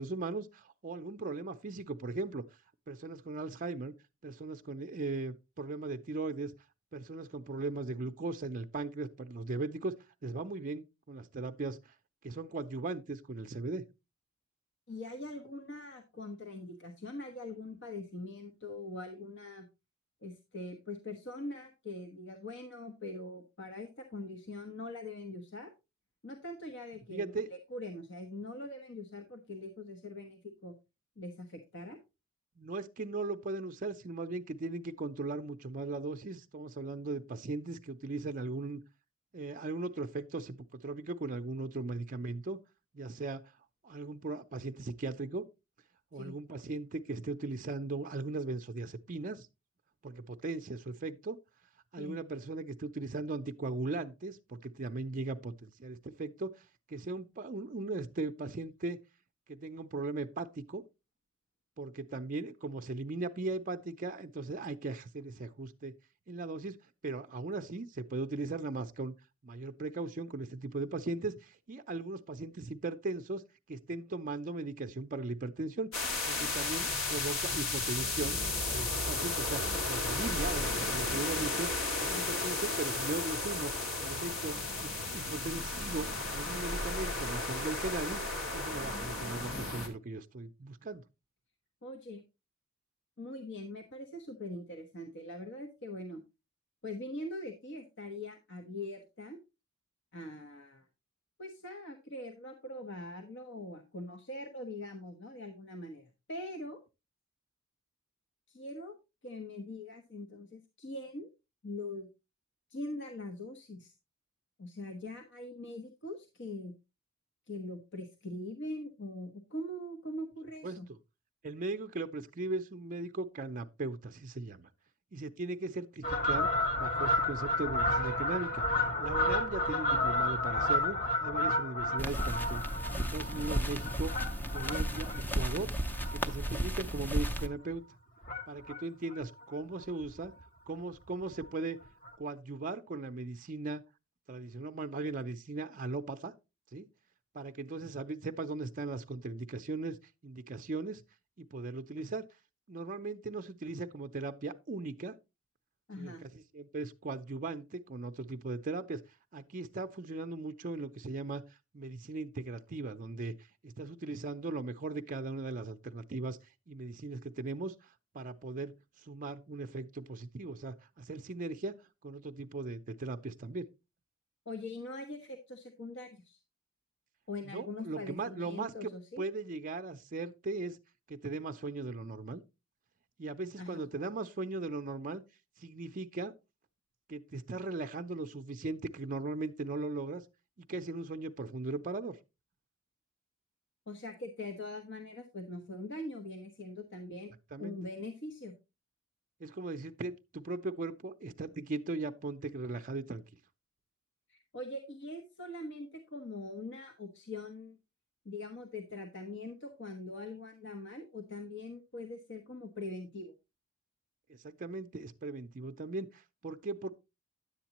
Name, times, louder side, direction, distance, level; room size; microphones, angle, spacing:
voice 1, 0.0-2.4 2.9-3.9 4.2-6.5 6.9-10.0 10.2-11.9 12.2-13.8 27.1-27.5 32.6-38.8 39.3-42.6 42.9-43.4 43.8-45.5 46.1-49.5 50.0-51.4 51.9-59.0 59.5-60.8 61.8-65.9 66.3-66.8 67.0-69.1 69.4-73.4 73.7-78.4 78.7-83.7 84.0-88.2 88.5-91.0 120.6-120.8 121.4-124.7 125.1-126.5 126.8-128.7 129.0-132.6 132.9-135.8 136.1-137.8 138.5-140.3 140.7-141.8 142.2-143.8 144.3-146.3 146.7-146.9 147.3-150.0 150.2-151.0 151.4-152.2 152.7-155.1 156.0-159.0 159.3-161.4 161.7-163.3 163.6-166.4 166.7-168.7 169.0-173.7 177.4-180.8 181.1-182.4 183.2-185.2 185.6-186.3 187.1-190.2 190.6-192.2 197.5-197.8 199.4-203.2 214.3-216.9, right 3 dB, 40° right, 0.5 m, -38 dB
voice 2, 14.9-19.7 20.2-25.7 26.2-30.7 31.2-32.0 46.1-46.3 52.0-52.2 82.1-82.3 91.8-92.2 93.2-96.2 96.8-99.4 100.1-100.9 101.4-106.8 108.5-109.0 109.2-111.3 111.6-112.1 112.7-113.9 114.6-116.7 117.5-120.9 155.9-156.2 174.5-176.4 177.3-179.3 183.6-183.9 193.9-197.3 197.6-198.5 204.3-207.8 208.2-213.3, left 2 dB, 60° left, 1.1 m, -42 dB
sound 1, 75.9-89.9, left 2 dB, 80° left, 2.1 m, -34 dB
Fowl, 126.0-136.8 137.3-137.5 138.2-138.8 139.1-139.2 139.4-139.5 139.8-139.9 140.2-140.4 141.4-141.5 142.1-142.2, left 1 dB, 45° left, 1.9 m, -32 dB
sound 2, 132.0-137.5, equal, 10° left, 0.6 m, -34 dB
10.0 x 8.1 x 2.9 m
head